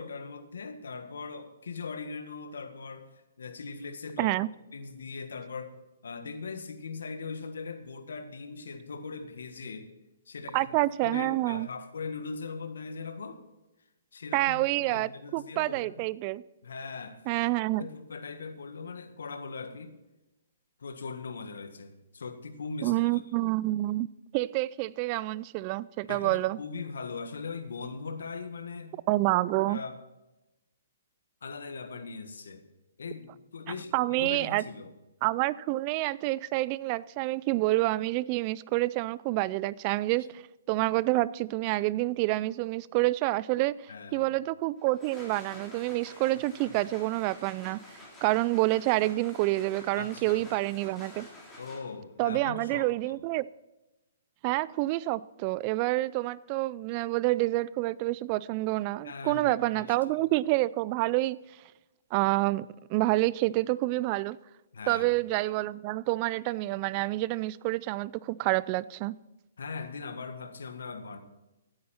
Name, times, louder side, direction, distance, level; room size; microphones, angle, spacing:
voice 1, 0.0-4.3 4.7-5.7 6.0-9.9 10.2-10.7 11.0-13.4 14.1-16.1 16.6-17.2 17.8-20.0 20.8-23.2 26.1-28.9 29.7-30.0 31.4-32.6 33.0-34.9 43.9-44.3 50.0-50.5 51.6-53.2 59.0-59.9 64.7-65.1 69.6-71.2, left 4 dB, 80° left, 1.6 m, -40 dB
voice 2, 10.5-11.7 14.3-16.4 17.3-17.9 22.8-24.1 24.3-26.6 29.1-29.8 33.9-34.6 35.2-40.4 40.7-43.8 44.1-47.8 48.2-51.3 52.2-53.5 54.4-61.4 62.1-64.4 64.9-69.1, right 19 dB, 35° right, 0.3 m, -28 dB
sound 1, 44.8-52.1, left 1 dB, 10° left, 4.1 m, -49 dB
16.5 x 9.6 x 4.4 m
hypercardioid pair, 145°, 0 cm